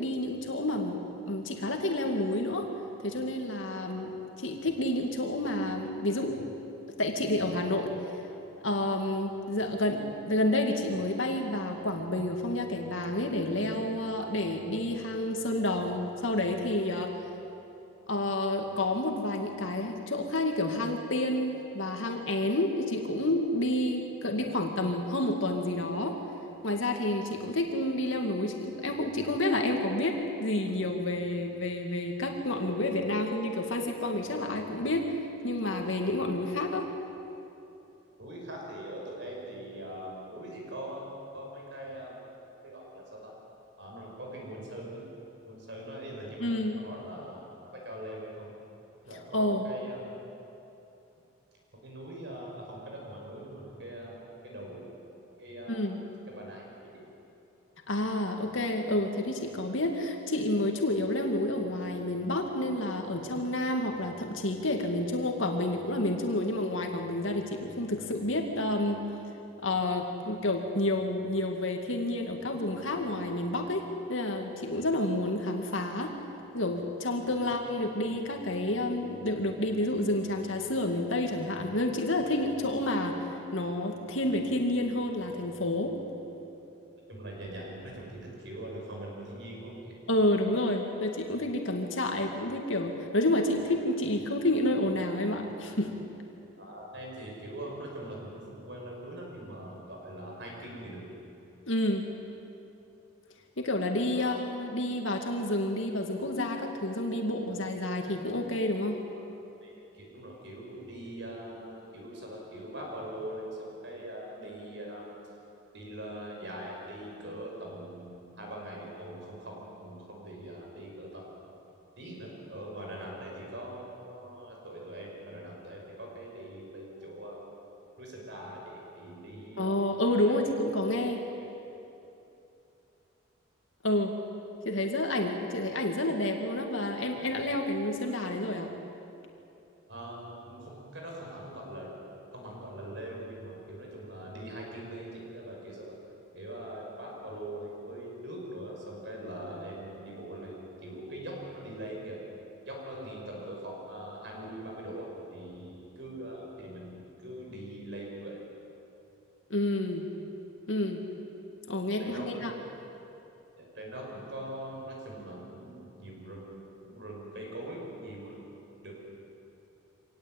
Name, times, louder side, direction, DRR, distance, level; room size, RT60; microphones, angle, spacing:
voice 1, 0.0-2.7 3.0-6.5 7.0-7.9 8.6-17.1 18.1-26.2 26.6-35.1 35.4-36.9 46.4-46.8 49.1-49.7 55.7-56.0 57.9-69.0 69.6-76.2 76.5-83.2 83.5-86.0 90.1-95.9 101.7-102.1 103.6-109.0 129.6-131.2 133.8-134.2 134.6-138.7 159.5-160.1 160.7-161.0 161.7-162.5, left 1 dB, 75° left, 2 dB, 2.2 m, -29 dB
voice 2, 38.2-42.1 42.6-43.3 43.8-45.0 45.5-47.4 47.7-48.5 49.0-50.2 51.8-54.8 55.4-56.0 56.3-56.6 56.9-57.0 77.4-77.5 87.1-89.9 96.6-101.0 104.1-104.4 109.6-115.1 115.7-121.3 122.0-127.4 128.0-129.8 130.1-130.4 139.9-146.0 146.3-150.5 150.8-152.2 152.7-158.4 162.0-162.5 163.6-166.6 166.8-168.3 168.8-168.9, right 1 dB, 60° right, -1 dB, 5.8 m, -42 dB
25.5 x 19.0 x 8.9 m, 2.9 s
head